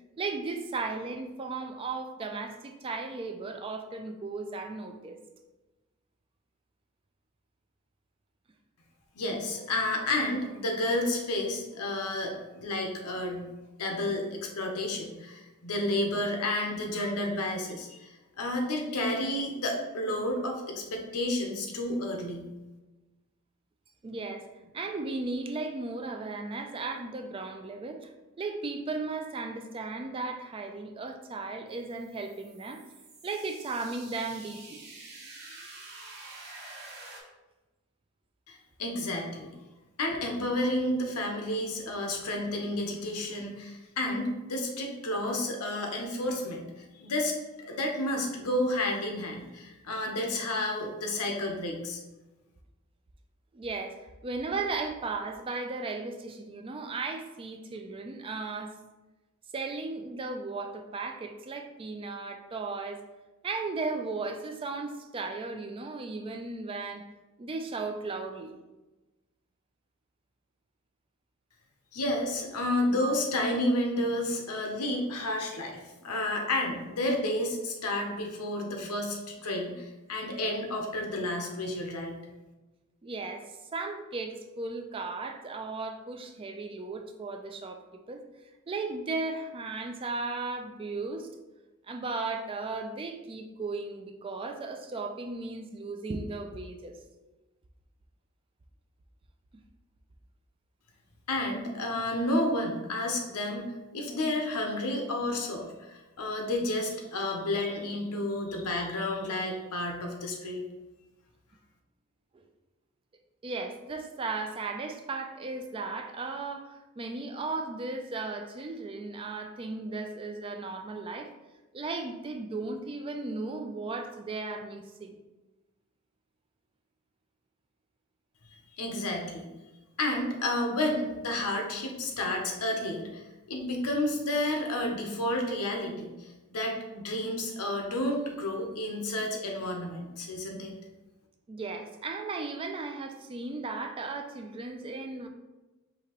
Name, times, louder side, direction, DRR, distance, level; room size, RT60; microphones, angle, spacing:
voice 1, 0.2-5.2 24.0-28.1 28.4-32.8 33.2-34.8 53.5-54.0 54.2-58.7 59.5-63.0 63.4-67.1 67.4-68.5 73.0-73.1 76.0-76.1 83.0-88.2 88.7-91.3 91.9-97.0 112.3-112.4 113.4-121.3 121.7-125.2 141.5-145.3, right 3 dB, 25° right, 5 dB, 0.3 m, -36 dB
voice 2, 9.1-13.5 13.8-22.5 38.5-39.5 40.0-46.6 46.9-47.3 47.7-52.0 71.9-82.2 101.3-103.6 103.9-110.6 128.8-129.5 130.0-140.7, left 1 dB, 90° left, 2 dB, 0.8 m, -31 dB
sound 1, 31.7-37.2, right 2 dB, 45° right, 1.1 m, -48 dB
5.0 x 2.8 x 3.0 m, 1.1 s
head